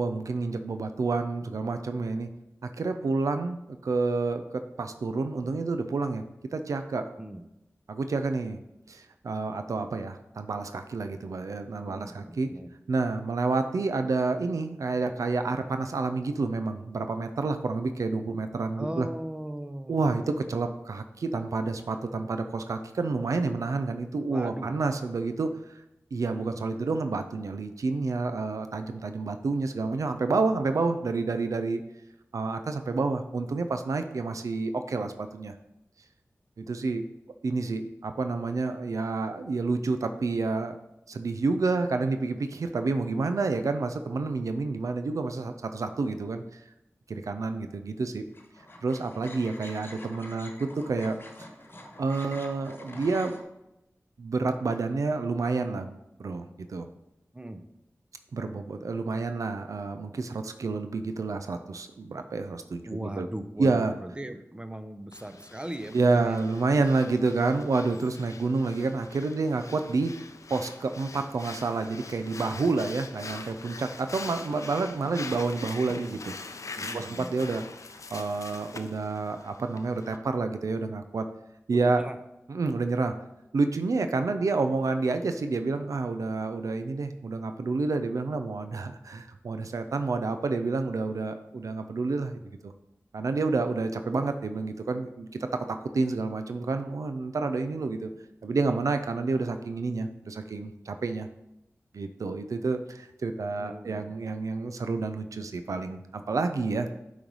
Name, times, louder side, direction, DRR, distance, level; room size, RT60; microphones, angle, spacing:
voice 1, 0.0-2.3 2.8-6.2 6.5-7.1 7.9-8.6 8.9-12.5 12.9-19.1 19.9-25.8 26.1-31.8 32.3-35.5 36.6-37.0 37.4-40.8 41.1-46.6 47.1-48.2 48.8-51.5 52.0-53.3 54.2-56.9 58.3-63.3 63.6-63.9 65.9-70.2 70.5-76.3 76.8-77.6 78.1-81.3 81.7-82.0 82.5-83.2 83.5-92.7 93.1-98.1 98.4-101.3 101.9-106.9, right 3 dB, 85° right, 8 dB, 0.4 m, -29 dB
voice 2, 11.8-12.7 18.8-20.1 24.2-24.7 57.3-57.6 62.9-66.4 76.7-77.3 81.7-82.2 103.6-104.1, right 1 dB, 20° right, 8 dB, 0.6 m, -38 dB
sound 1, 48.3-53.4, left 1 dB, 40° left, 1.2 m, -46 dB
Breathing, 65.1-80.2, left 4 dB, 75° left, 0.5 m, -43 dB
8.6 x 3.2 x 5.3 m, 0.89 s
wide cardioid pair, 55°, 5 cm